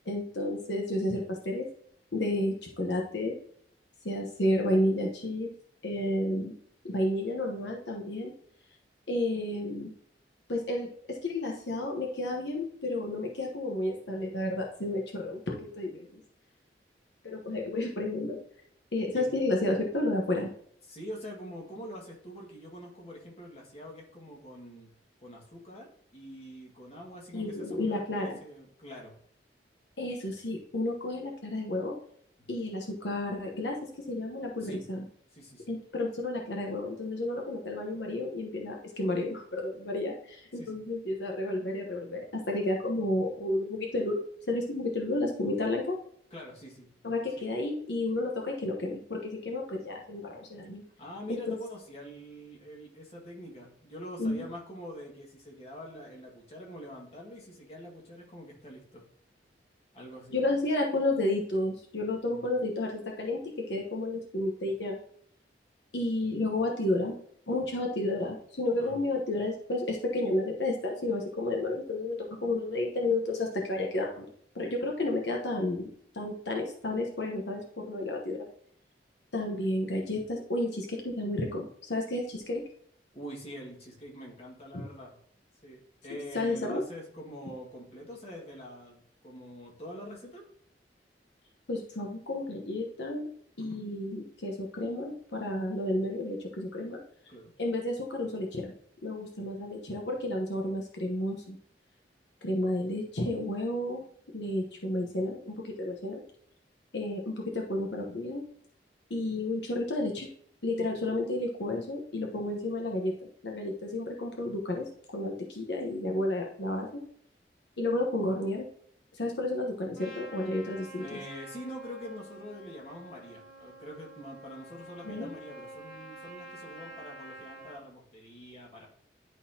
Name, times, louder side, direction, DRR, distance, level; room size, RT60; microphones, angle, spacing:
voice 1, 0.1-1.7 2.1-3.3 4.0-5.5 5.8-6.5 6.8-8.3 9.1-9.9 10.5-16.2 17.2-18.4 18.9-20.5 27.3-28.4 30.0-31.9 32.5-33.8 34.1-35.0 35.7-45.9 47.0-50.8 51.5-51.6 54.2-54.5 60.3-63.4 63.7-65.0 65.9-67.2 67.5-74.3 74.5-75.9 76.1-78.4 79.3-82.6 84.7-84.8 86.3-86.8 91.7-93.3 93.6-97.0 97.6-98.7 99.0-101.6 102.4-104.1 104.3-106.2 106.9-108.4 109.1-110.3 110.6-113.1 113.4-116.9 117.8-118.7 119.2-121.2 125.0-125.3, left 1 dB, 75° left, 0 dB, 1.1 m, -31 dB
voice 2, 20.9-24.9 25.2-29.2 32.4-32.6 34.6-34.8 35.3-35.7 40.5-40.8 46.3-47.0 51.0-59.1 59.9-60.4 62.3-62.5 68.8-69.0 83.1-85.2 85.6-90.5 93.6-93.8 97.3-97.5 121.0-128.9, equal, 35° left, -2 dB, 1.8 m, -45 dB
Trumpet, 119.9-127.8, right 1 dB, ahead, 2.2 m, -48 dB
11.0 x 3.9 x 2.8 m, 0.63 s
head